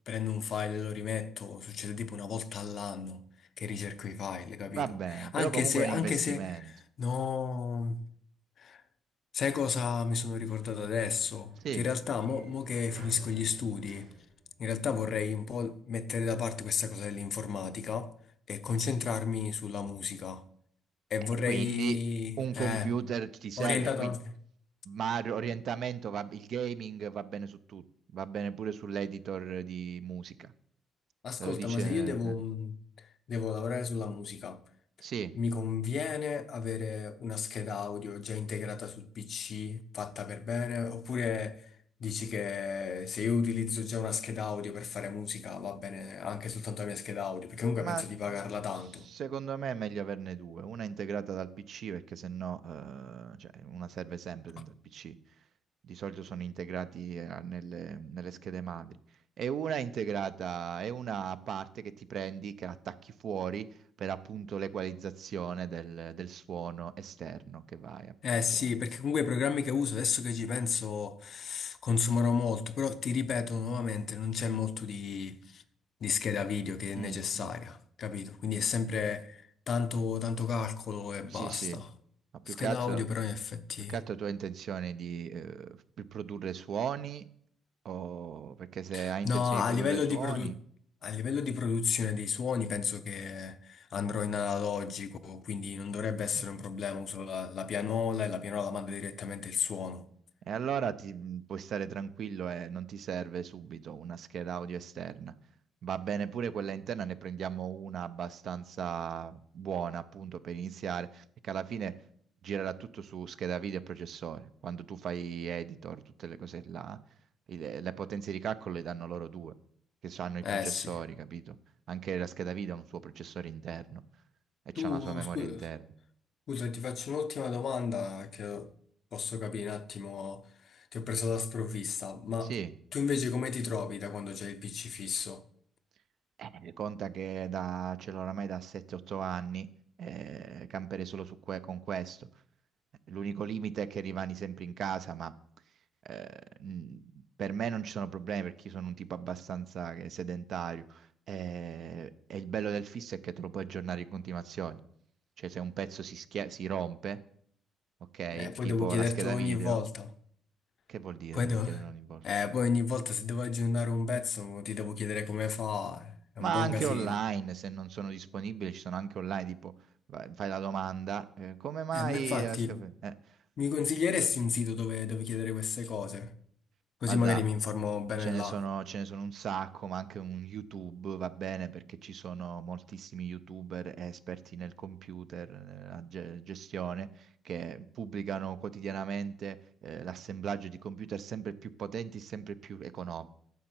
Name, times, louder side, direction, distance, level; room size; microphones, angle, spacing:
voice 1, 0.1-3.2 3.6-4.9 5.2-6.7 7.0-8.0 8.6-8.8 9.3-14.1 14.6-18.1 18.5-20.4 21.1-22.9 23.6-24.2 31.2-34.6 35.3-41.6 42.0-49.1 68.2-75.6 76.0-81.9 82.5-84.0 88.9-90.5 91.0-100.1 120.4-121.0 124.7-125.7 126.5-128.7 129.1-130.4 130.7-132.5 132.9-135.4 158.3-160.1 161.3-161.8 162.2-167.1 171.9-172.8 173.6-176.3 177.0-178.6, left 6 dB, 60° left, 0.6 m, -33 dB
voice 2, 4.8-6.7 11.6-11.9 21.5-22.0 22.4-24.1 24.9-27.8 28.1-30.5 31.4-32.3 35.0-35.4 47.8-48.4 49.1-55.2 55.8-59.0 59.4-63.7 64.0-68.1 77.0-77.5 81.3-81.8 82.5-83.0 83.9-87.2 87.8-90.5 100.5-105.3 105.8-111.9 112.4-117.0 117.5-119.5 120.0-121.6 121.9-124.0 124.7-125.9 132.5-132.7 136.4-139.7 140.0-142.3 143.1-145.3 146.0-147.1 147.4-154.8 155.4-157.2 158.1-159.8 160.9-162.2 166.4-169.7 170.1-173.1 177.1-177.4 178.2-189.6 189.8-193.3, right 8 dB, 65° right, 0.5 m, -37 dB
Sliding door, 9.5-15.1, right 3 dB, 90° right, 2.9 m, -54 dB
9.3 x 6.5 x 4.4 m
cardioid pair, 90°, 0 cm